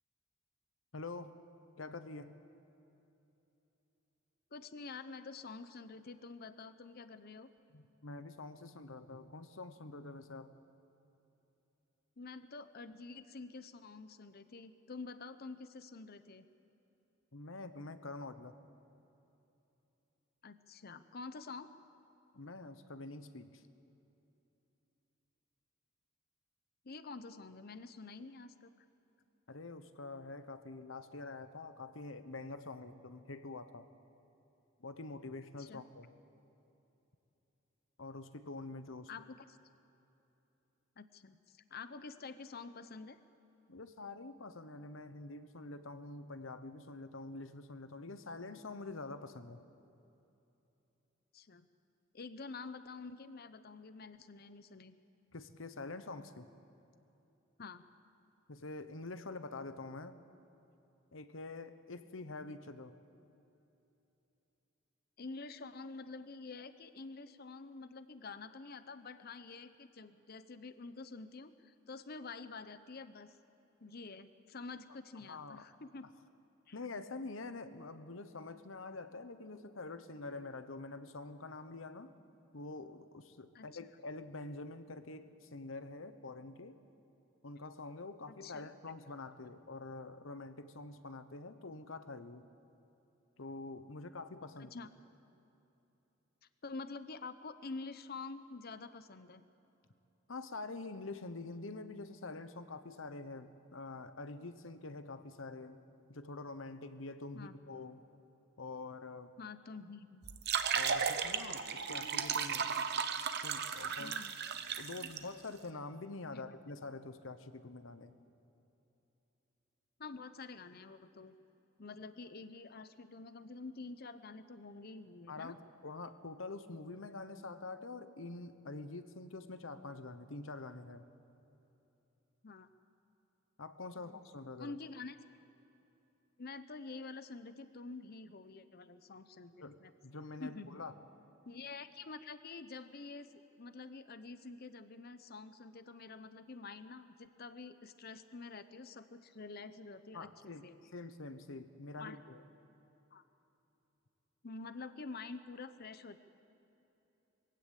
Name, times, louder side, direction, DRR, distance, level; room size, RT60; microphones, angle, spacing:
voice 1, 0.9-1.4 1.8-2.4 7.7-10.5 17.3-18.5 22.3-23.6 29.5-33.9 34.8-36.1 38.0-39.1 43.7-49.6 55.3-56.5 58.5-60.2 61.1-62.9 75.2-75.7 76.7-82.1 82.5-86.8 87.4-92.4 93.4-94.7 100.3-105.8 106.1-108.0 108.6-109.3 110.7-112.7 113.3-114.2 114.8-118.1 125.3-131.0 133.6-134.8 139.6-139.8 140.0-140.9 150.1-150.7 150.9-152.4, left 3 dB, 70° left, 11 dB, 1.1 m, -46 dB
voice 2, 4.5-7.5 12.2-16.4 20.4-21.7 26.8-28.9 35.6-35.8 39.1-39.6 41.0-43.2 51.3-51.7 52.1-54.9 57.6-57.8 65.2-73.4 73.8-76.1 76.7-76.8 83.5-83.7 88.3-88.7 94.7-94.9 96.6-99.4 107.3-107.5 109.4-110.3 114.0-114.4 116.3-116.4 120.0-121.3 121.8-125.6 132.4-132.7 134.0-134.2 134.6-135.2 136.4-139.5 139.8-139.9 140.4-140.8 141.5-143.3 143.6-150.8 152.0-152.2 153.1-153.2 154.4-156.2, left 4 dB, 50° left, 12 dB, 0.8 m, -48 dB
sound 1, 110.2-115.2, right 6 dB, 55° right, 1.0 m, -35 dB
22.5 x 16.5 x 8.3 m, 2.9 s
head